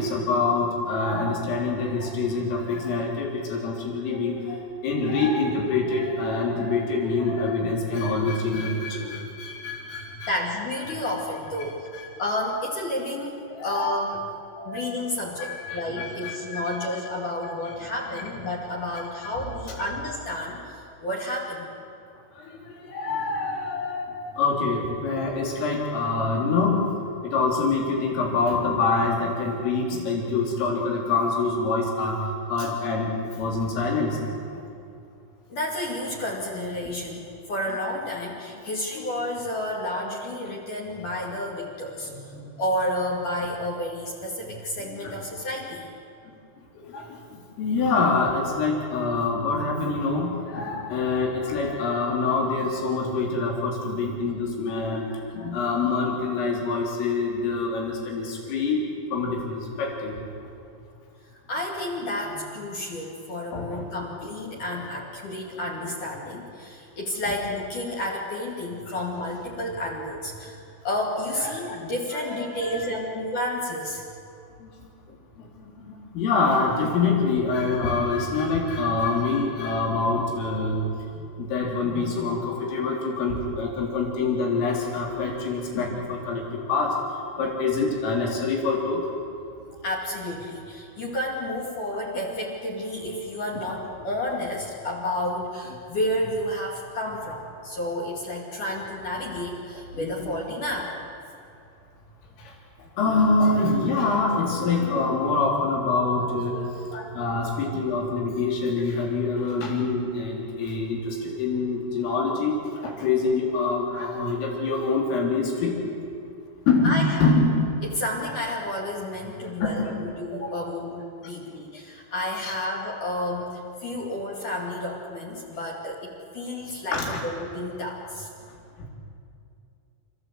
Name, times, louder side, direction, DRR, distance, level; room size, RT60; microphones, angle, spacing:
voice 1, 0.0-10.4 11.9-12.1 13.5-14.1 14.6-14.9 15.4-16.6 22.4-26.9 27.2-32.2 32.5-34.2 39.0-39.1 42.1-42.4 44.9-45.1 46.8-47.2 47.6-58.8 59.1-60.2 63.5-63.8 71.4-71.5 72.2-73.0 74.6-74.7 75.4-81.0 81.4-86.9 87.3-89.0 100.0-100.4 102.4-102.5 103.0-115.8 116.7-117.6 119.6-120.0 122.4-122.5 126.9-127.1 128.8-128.9, left 3 dB, 85° left, -1 dB, 6.2 m, -25 dB
voice 2, 9.9-13.3 13.6-14.2 14.6-21.7 35.5-42.1 42.6-45.9 61.5-74.1 75.1-75.2 81.1-81.2 89.8-100.9 116.8-117.3 117.8-128.3, left 1 dB, 50° left, 1 dB, 3.2 m, -31 dB
29.5 x 14.5 x 8.0 m, 2.5 s
omnidirectional pair, 5.7 m